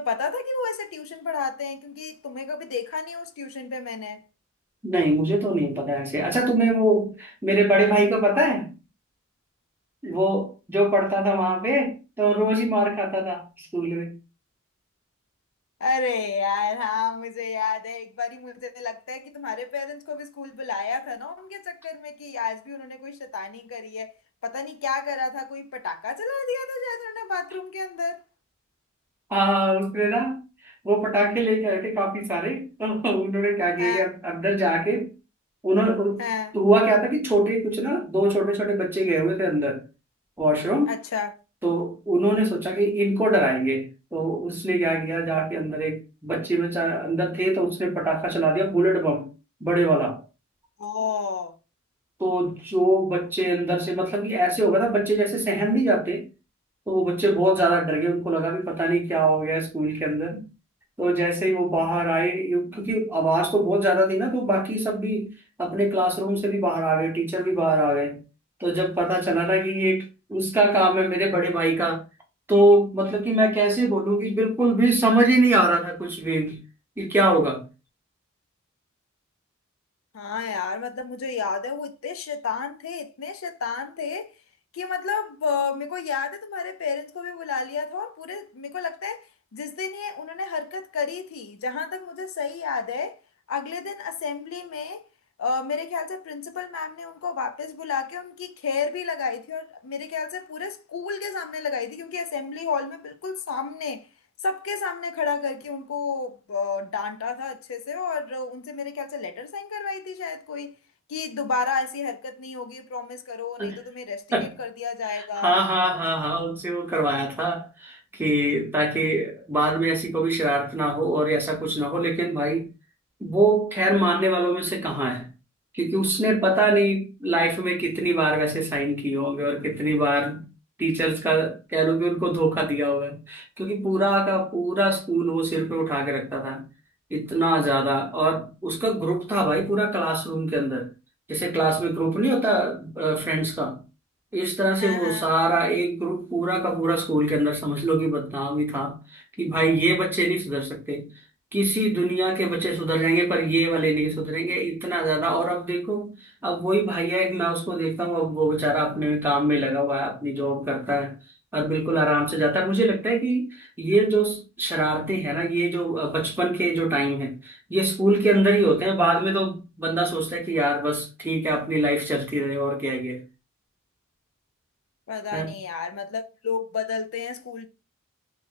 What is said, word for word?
पता था कि वो ऐसे ट्यूशन पढ़ाते हैं? क्योंकि तुम्हें कभी देखा नहीं उस ट्यूशन पे मैंने। नहीं, मुझे तो नहीं पता ऐसे। अच्छा, तुम्हें वो मेरे बड़े भाई को पता है? वो जो पढ़ता था वहां पे, तो रोज ही मार खाता था स्कूल में। अरे यार हाँ, मुझे याद है। एक बारी मुझे तो लगता है कि तुम्हारे पेरेंट्स को भी स्कूल बुलाया था ना उनके चक्कर में, कि आज भी उन्होंने कोई शैतानी करी है। पता नहीं क्या करा था, कोई पटाखा चला दिया था शायद उन्होंने बाथरूम के अंदर। हाँ, उसने ना वो पटाखे लेके आए थे काफी सारे। तो उन्होंने क्या किया हाँ। कि अंदर जाके उन्होंने, हाँ। तो हुआ क्या था कि छोटे कुछ ना दो छोटे छोटे बच्चे गए हुए थे अंदर वॉशरूम। अच्छा। तो उन्होंने सोचा कि इनको डराएंगे। तो उसने क्या किया, जाके अंदर एक बच्चे बच्चा अंदर थे, तो उसने पटाखा चला दिया, बुलेट बम, बड़े वाला। ओ। तो जो बच्चे अंदर से, मतलब कि ऐसे हो गया था, बच्चे जैसे सहम नहीं जाते, तो वो बच्चे बहुत ज्यादा डर गए। उनको लगा भी पता नहीं क्या हो गया स्कूल के अंदर। तो जैसे ही वो बाहर आए, क्योंकि आवाज तो बहुत ज्यादा थी ना, तो बाकी सब भी अपने क्लासरूम से भी बाहर आ गए, टीचर भी बाहर आ गए। तो जब पता चला ना कि ये उसका काम है, मेरे बड़े भाई का, तो मतलब कि मैं कैसे बोलूँ कि बिल्कुल भी समझ ही नहीं आ रहा था कुछ भी कि क्या होगा। हाँ यार, मतलब मुझे याद है वो इतने शैतान थे, इतने शैतान थे कि मतलब अ, मेरे को याद है तुम्हारे पेरेंट्स को भी बुला लिया था। और पूरे मेरे को लगता है जिस दिन ये उन्होंने हरकत करी थी, जहां तक मुझे सही याद है, अगले दिन असेंबली में अ, मेरे ख्याल से प्रिंसिपल मैम ने उनको वापस बुला के उनकी खैर भी लगाई थी। और मेरे ख्याल से पूरे स्कूल के सामने लगाई थी, क्योंकि असेंबली हॉल में बिल्कुल सामने सबके सामने खड़ा करके उनको अ, डांटा था अच्छे से। और उनसे मेरे ख्याल से लेटर साइन करवाई थी शायद कोई, कि दोबारा ऐसी हरकत नहीं होगी, प्रॉमिस करो, नहीं तो तुम्हें रेस्टिकेट कर दिया जाएगा। हाँ हाँ हाँ हाँ, उनसे वो करवाया था कि ताकि बाद में ऐसी कोई शरारत ना हो और ऐसा कुछ ना हो। लेकिन भाई वो खैर मानने वालों में से कहाँ है, क्योंकि उसने पता नहीं लाइफ में कितनी बार वैसे साइन किए होंगे और कितनी बार टीचर्स का कह लो कि उनको धोखा दिया होगा। क्योंकि पूरा का पूरा स्कूल वो सिर पे उठा के रखता था, इतना ज्यादा। और उसका ग्रुप था भाई पूरा क्लासरूम के अंदर, जैसे क्लास में ग्रुप नहीं होता फ्रेंड्स का, इस तरह से हाँ वो हाँ। सारा एक ग्रुप पूरा का पूरा स्कूल के अंदर समझ लो कि बदनाम ही था। कि भाई ये बच्चे नहीं सुधर सकते, किसी दुनिया के बच्चे सुधर जाएंगे पर ये वाले नहीं सुधरेंगे, इतना ज्यादा। और अब देखो, अब वही भाई है, मैं उसको देखता हूँ, अब वो बेचारा अपने काम में लगा हुआ है, अपनी जॉब करता है और बिल्कुल आराम से जाता है। मुझे लगता है कि ये जो शरारतें हैं ना, ये जो बचपन के जो टाइम है, ये स्कूल के अंदर ही होते हैं। बाद में तो बंदा सोचता है कि यार बस ठीक है, अपनी लाइफ चलती रहे और क्या है। पता नहीं यार, मतलब लोग बदलते हैं स्कूल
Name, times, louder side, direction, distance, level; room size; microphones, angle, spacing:
voice 1, 0.0-4.2 15.8-24.1 24.4-28.2 33.8-34.1 36.2-36.5 40.9-41.3 50.8-51.5 80.1-84.3 84.7-89.2 89.5-93.2 93.5-95.0 95.4-104.0 104.4-110.7 111.1-114.2 114.6-115.6 144.8-145.3 175.1-177.7, left 5 dB, 75° left, 0.5 m, -30 dB
voice 2, 4.8-8.7 10.0-14.1 29.3-30.4 30.8-35.1 35.6-36.2 36.5-39.8 40.4-40.9 41.6-49.3 49.6-50.2 52.2-56.3 56.9-60.5 61.0-65.3 65.6-68.2 68.6-72.0 72.5-76.6 77.0-77.6 113.6-113.8 114.3-114.5 115.2-122.7 123.2-125.3 125.7-130.5 130.8-136.6 137.1-140.9 141.3-143.8 144.3-151.1 151.5-161.1 161.5-173.2 175.3-175.5, right 1 dB, 10° right, 0.7 m, -23 dB
3.0 x 2.1 x 3.7 m
head